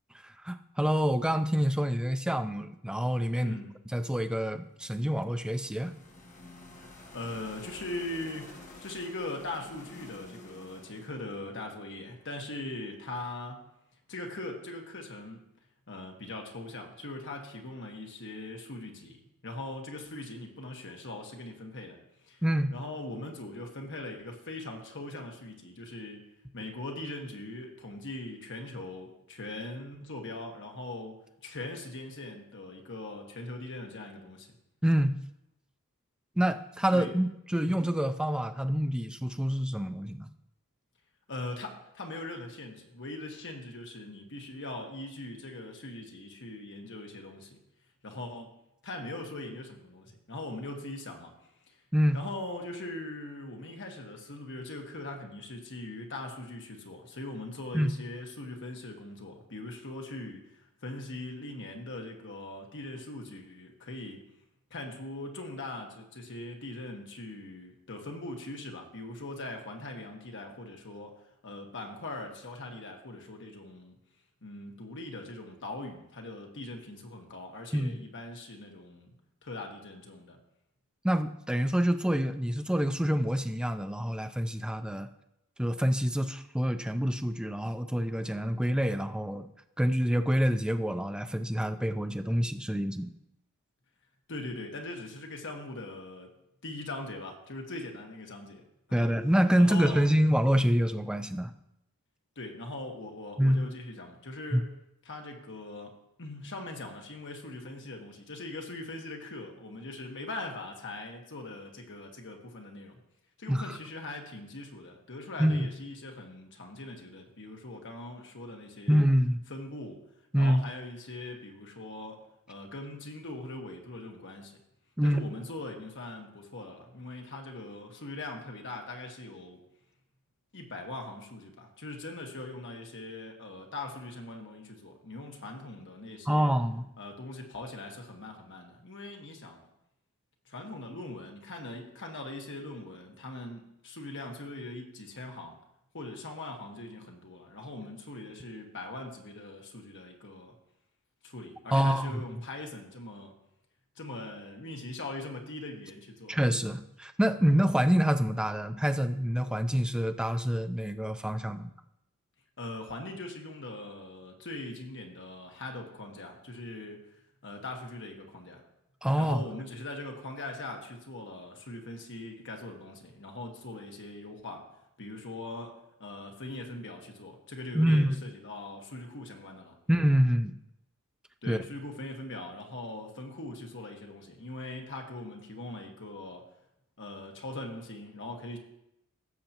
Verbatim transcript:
Hello，我刚刚听你说你那个项目，然后里面嗯，在做一个神经网络学习。呃，就是这是一个大数据的这个结课的大作业，但是它这个课这个课程呃比较抽象，就是它提供了一些数据集，然后这个数据集你不能选，是老师给你分配的。嗯，然后我们组就分配了一个非常抽象的数据集，就是美国地震局统计全球全坐标，然后全时间线的一个全球地震的这样一个东西。嗯，那它的对，就是用这个方法，它的目的输出是什么东西呢？呃，它它没有任何限制，唯一的限制就是你必须要依据这个数据集去研究一些东西，然后它也没有说研究什么东西，然后我们就自己想嘛。然嗯后就是我们一开始的思路，比如这个课它肯定是基于大数据去做，所以我们做了一嗯些数据分析的工作，比如说去分析历年的这个地震数据，可以看出重大这这些地震去的分布趋势吧，比如说在环太平洋地带，或者说呃板块儿交叉地带，或者说这种嗯独立的这种岛屿，它的地震频次会很高，而且一嗯，般是那种特大地震这种的。那等于说就做一个，你是做了一个数学模型一样的，然后来分析它的，就是分析这所有全部的数据，然后做一个简单的归类，然后根据这些归类的结果，然后来分析它的背后一些东西，是这意思吗？对对对，但这只是这个项目的第一章节吧，就是最简单的那个章节。对啊，对，那跟然这个神经后网络学习有什么关系呢？对，然后我我我就嗯继续讲，就嗯是它这个嗯上面讲的是因为数据分析的东西，这是一个数据分析的课，我们就是没办法才做的这个这个部分的内容。这个部分其实还挺基础的，得出来的也嗯是一些很常见的结论，比如说我刚刚说的那些嗯分布，然后还嗯有一些比如说呃跟经度或者纬度的这种关系。但是我嗯们做的已经算不错的了，因为它这个数据量特别大，大概是有一百万行数据吧，就是真的需要用到一些呃大数据相关的东西去做。你用传统的那些哦呃东西跑起来是很慢很慢的，因为你想，传统的论文，你看的看到的一些论文，他们数据量最多也有几千行或者上万行就已经很多了。然后我们处理的是百万级别的数据的一个处理，而且还是要用 哦，Python 这么这么运行效率这么低的语言去做的。确实。那你的环境它怎么搭的？Python 你的环境是搭的是哪个方向的？呃，环境就是用的最经典的 Hadoop 框架，就是呃大数据的一个框架。然后我哦，们只是在这个框架下去做了数据分析该做的东西，然后做了一些优化，比如说呃分页分表去做，这个就有点涉嗯及到数据库相关的了。嗯嗯，嗯对，对，数据库分页分表，然后分库去做了一些东西，因为它给我们提供了一个呃超算中心，然后可以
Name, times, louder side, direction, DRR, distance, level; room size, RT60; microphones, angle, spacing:
voice 1, 0.4-3.5 3.9-5.9 22.4-22.7 34.8-35.2 36.4-40.3 51.9-52.2 57.7-57.9 77.7-77.9 81.0-85.1 85.6-89.5 89.8-93.1 98.9-101.5 103.4-103.6 104.5-104.6 113.5-113.7 115.4-115.7 118.9-119.4 120.3-120.6 125.0-125.3 136.3-136.8 151.7-152.2 156.3-161.7 169.0-169.4 177.7-178.2 179.9-180.6 181.5-181.6, equal, 5° right, 7 dB, 0.4 m, -26 dB
voice 2, 3.4-3.7 7.1-13.6 14.1-15.5 15.9-22.4 22.7-26.3 26.5-34.5 36.9-37.1 37.6-37.8 41.3-47.6 48.0-51.3 51.6-51.8 52.1-64.2 64.7-71.2 71.4-74.0 74.4-79.1 79.4-80.4 94.3-96.3 96.6-98.6 98.9-99.1 99.6-100.0 102.3-104.7 105.0-105.9 106.2-113.0 113.4-119.0 119.5-120.0 120.3-124.6 125.0-129.6 130.5-136.6 137.0-139.7 140.4-145.6 145.9-150.6 151.2-153.3 153.9-156.4 162.6-167.1 167.4-168.6 169.2-174.6 175.0-179.7 181.4-186.4 187.0-188.6, left 2 dB, 55° left, 2 dB, 1.4 m, -41 dB
sound 1, 4.7-12.7, left 2 dB, 35° left, 1.3 m, -51 dB
16.0 x 6.7 x 2.9 m, 0.83 s
head